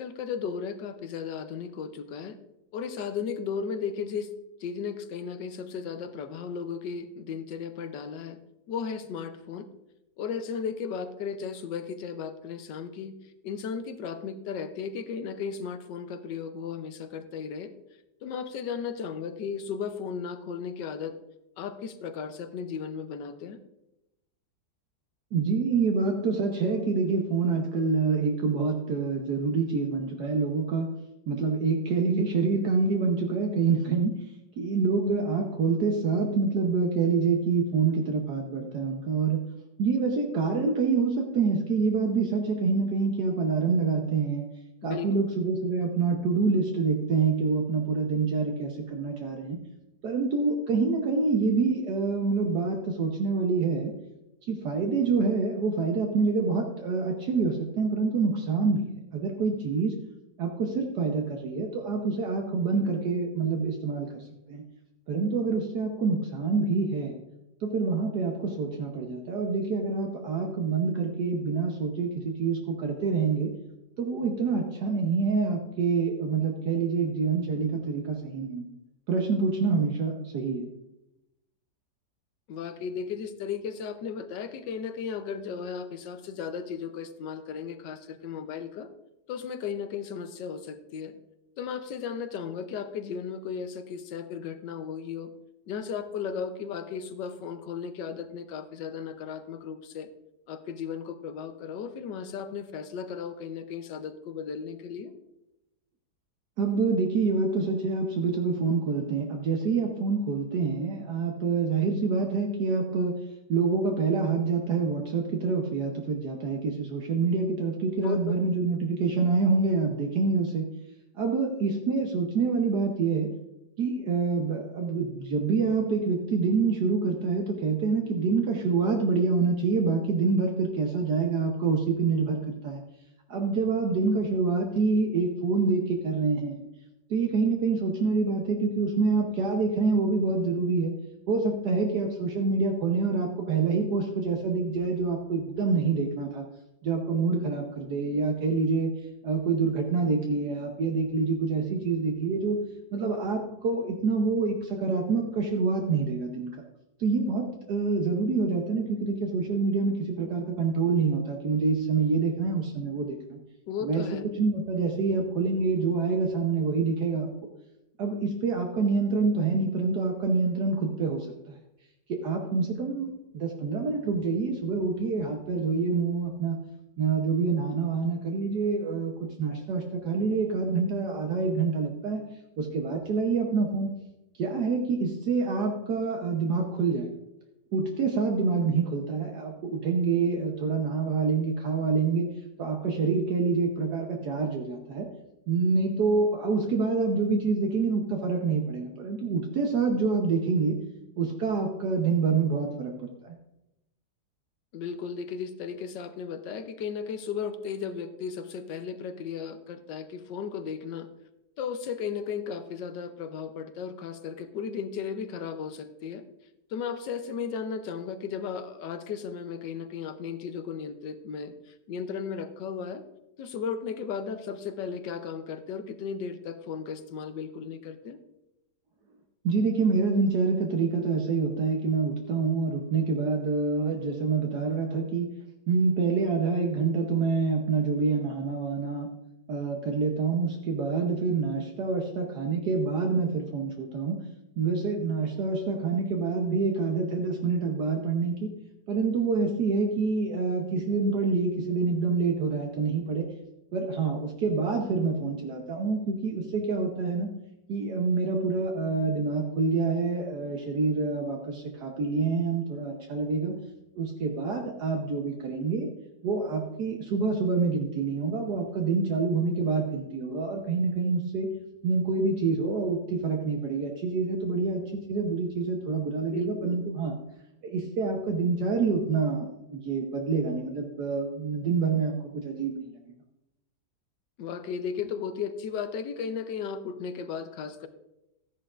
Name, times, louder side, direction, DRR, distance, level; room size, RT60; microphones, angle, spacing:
voice 1, 0.0-2.4 2.7-4.3 4.6-8.4 8.7-9.7 10.2-13.1 13.4-17.7 18.2-21.2 21.6-23.6 44.8-45.1 82.5-88.9 89.3-91.2 91.6-95.3 95.7-100.1 100.5-105.1 117.9-118.4 163.7-164.3 204.7-211.1 211.6-216.2 216.7-223.0 223.4-228.2 276.3-276.8 284.4-287.9, left 6 dB, 85° left, 10 dB, 1.5 m, -35 dB
voice 2, 25.3-30.9 31.3-34.2 34.6-39.4 39.8-44.5 44.8-49.6 50.0-53.9 54.5-60.0 60.4-64.2 64.5-64.6 65.1-67.1 67.6-73.5 74.0-78.7 79.1-80.7 106.6-113.2 113.5-120.7 121.2-123.3 123.8-132.8 133.3-136.6 137.1-140.9 141.3-146.4 146.8-148.9 149.2-152.6 152.9-156.5 157.0-163.4 163.8-164.0 164.4-167.3 168.0-171.3 172.1-176.6 177.0-182.2 182.6-183.9 184.4-187.1 187.7-192.3 192.6-195.1 195.5-200.8 201.2-203.3 229.4-235.3 235.7-239.1 239.5-244.3 244.6-248.5 248.9-253.3 253.7-257.3 257.7-263.6 264.0-265.9 266.2-271.5 271.8-277.2 277.6-283.0, right 4 dB, 70° right, 1 dB, 1.5 m, -27 dB
13.5 x 10.0 x 2.5 m, 0.90 s
omnidirectional pair, 1.8 m